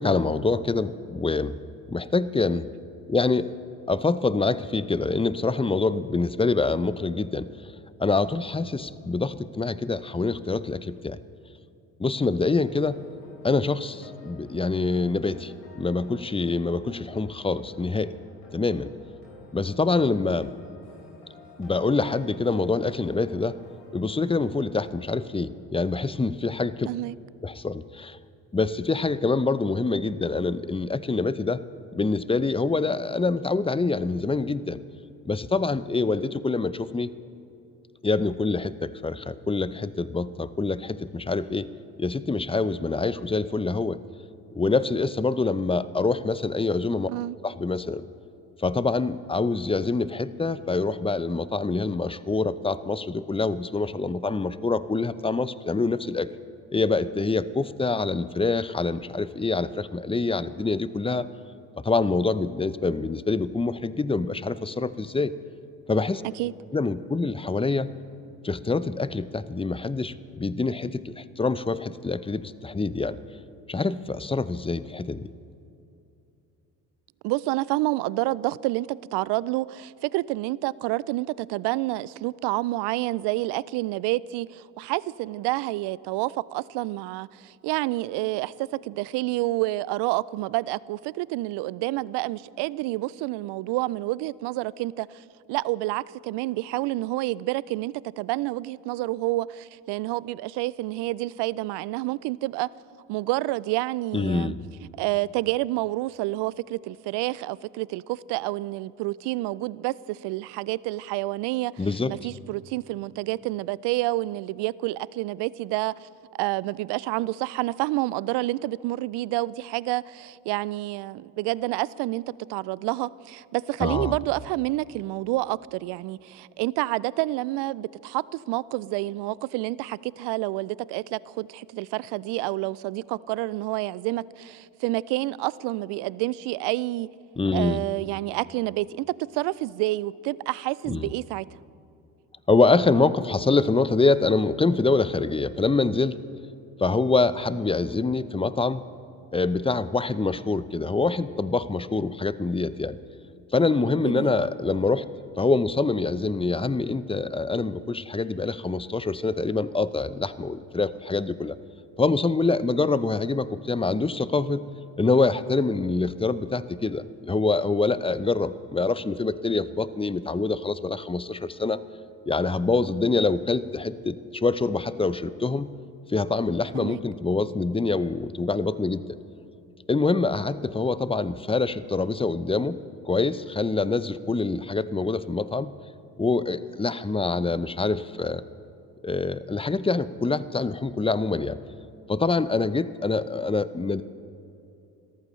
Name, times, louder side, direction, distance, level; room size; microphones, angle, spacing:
voice 1, 0.0-1.5 1.9-2.7 3.1-3.5 3.9-7.5 8.0-11.2 12.0-13.0 13.4-18.2 18.5-18.9 19.5-20.5 21.6-23.6 23.9-26.9 27.4-28.2 28.5-31.6 31.9-34.8 35.3-37.1 38.0-41.7 42.0-44.0 44.6-47.1 47.4-48.0 48.6-56.3 56.7-61.3 61.8-65.3 65.9-66.2 66.7-67.9 68.4-73.2 73.7-75.3 104.1-104.6 111.8-112.1 123.8-124.1 137.4-137.8 140.9-141.1 142.5-146.2 146.8-148.8 149.3-153.0 153.5-155.0 155.4-161.5 162.0-164.6 165.0-171.8 172.3-175.7 176.1-179.2 179.9-182.8 183.1-185.7 186.2-188.4 189.0-191.6 192.1-194.0, left 3 dB, 15° left, 0.6 m, -25 dB
sound 1, 12.4-25.2, left 2 dB, 65° left, 4.3 m, -49 dB
voice 2, 77.2-102.7 103.1-104.5 105.0-111.7 112.1-116.1 116.4-122.2 122.5-137.1 137.5-139.1 139.3-141.5 154.0-154.3 176.7-177.0, right 18 dB, 70° right, 0.5 m, -28 dB
28.5 x 14.0 x 3.2 m
hypercardioid pair, 50°, 44 cm